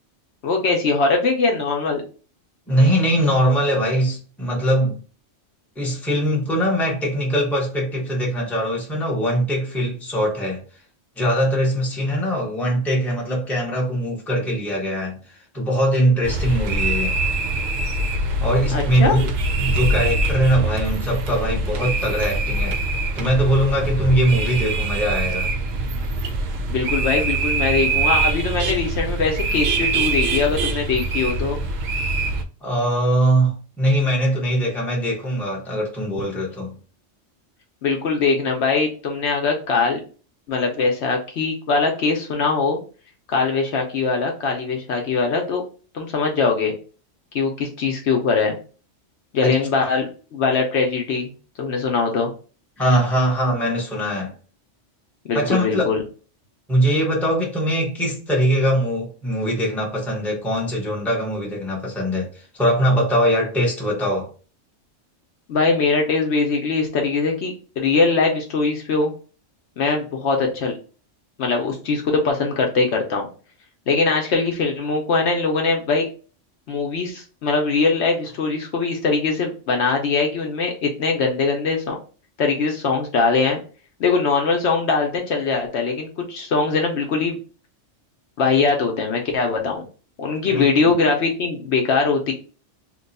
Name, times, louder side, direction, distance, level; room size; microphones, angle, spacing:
voice 1, 0.4-2.0 18.7-19.2 26.7-31.6 37.8-40.0 40.5-42.8 43.3-45.6 45.9-46.7 47.3-48.5 49.3-51.3 51.6-52.3 55.3-56.0 65.5-69.1 69.8-70.7 71.4-73.3 73.9-76.1 76.7-82.0 82.4-83.6 84.0-87.4 88.4-89.8 90.2-92.3, left 4 dB, 65° left, 0.9 m, -21 dB
voice 2, 2.7-5.0 5.8-10.6 11.2-15.2 15.5-17.2 18.4-22.8 23.1-25.5 32.6-36.8 49.4-49.6 52.8-54.3 55.3-55.8 56.7-64.3 90.4-90.9, equal, ahead, 0.7 m, -21 dB
sound 1, 16.2-32.4, right 2 dB, 65° right, 0.8 m, -23 dB
2.9 x 2.2 x 4.0 m
omnidirectional pair, 1.3 m